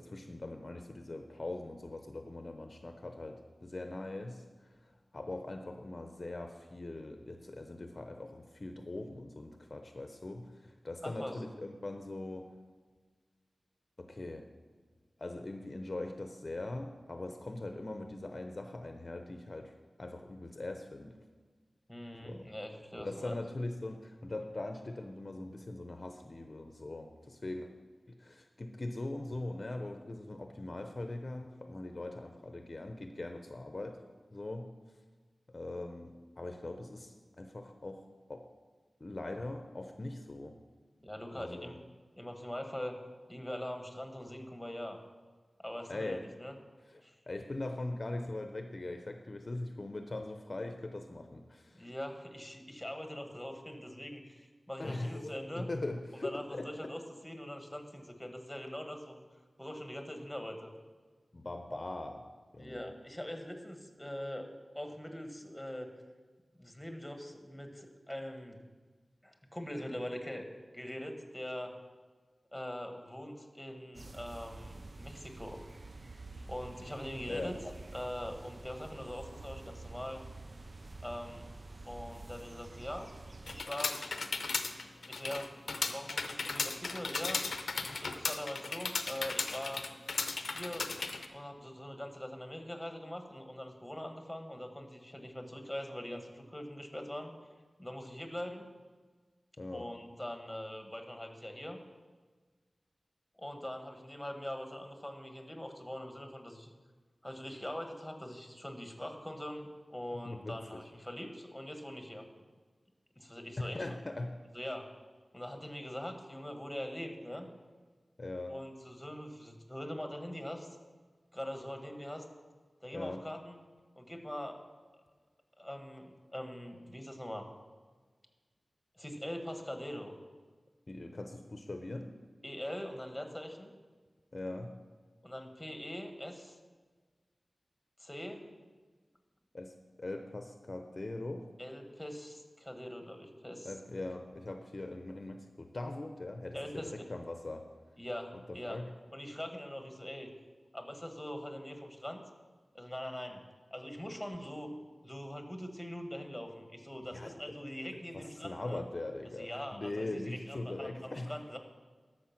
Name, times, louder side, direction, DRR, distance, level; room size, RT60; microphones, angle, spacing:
voice 1, 0.0-12.5 14.0-14.5 15.2-19.7 20.0-21.2 22.1-22.4 23.0-27.7 28.1-34.0 34.3-34.7 35.5-38.5 39.0-40.6 41.3-41.8 45.9-46.3 46.9-51.9 54.8-56.9 61.3-62.2 62.5-62.9 77.3-77.5 99.6-99.9 110.2-110.8 113.6-114.4 118.2-118.5 122.9-123.2 130.9-132.1 134.3-134.7 139.5-139.7 140.0-141.5 143.6-147.6 148.7-148.9 157.1-157.3 158.1-161.3, left 2 dB, 50° left, 6 dB, 0.7 m, -41 dB
voice 2, 11.0-11.4 21.9-23.3 41.0-41.8 42.2-43.0 43.3-45.0 45.6-46.5 47.0-47.1 51.7-55.7 56.2-59.2 59.6-60.7 62.6-64.5 64.7-65.9 66.6-68.6 69.2-70.5 70.7-71.7 72.5-75.7 76.5-77.5 77.9-80.2 81.0-81.5 81.8-83.1 83.4-84.0 85.1-85.5 85.8-87.4 87.8-89.8 90.5-91.0 91.3-97.3 97.8-98.6 99.7-101.8 103.4-106.7 107.2-112.3 113.1-113.8 114.5-114.9 115.3-117.5 118.5-120.7 121.3-122.2 122.8-123.6 124.0-124.6 125.6-127.5 129.0-130.1 132.4-133.7 135.2-136.6 138.0-138.5 141.6-143.7 146.5-146.9 148.0-148.8 149.1-150.3 150.7-152.2 152.7-153.4 153.7-154.7 155.0-158.9 159.4-161.6, left 1 dB, 5° left, 5 dB, 1.5 m, -42 dB
sound 1, 73.9-83.6, right 2 dB, 45° right, 0.5 m, -48 dB
sound 2, 83.5-91.3, left 4 dB, 90° left, 0.6 m, -36 dB
12.5 x 6.4 x 5.9 m, 1.4 s
wide cardioid pair, 65°, 0 cm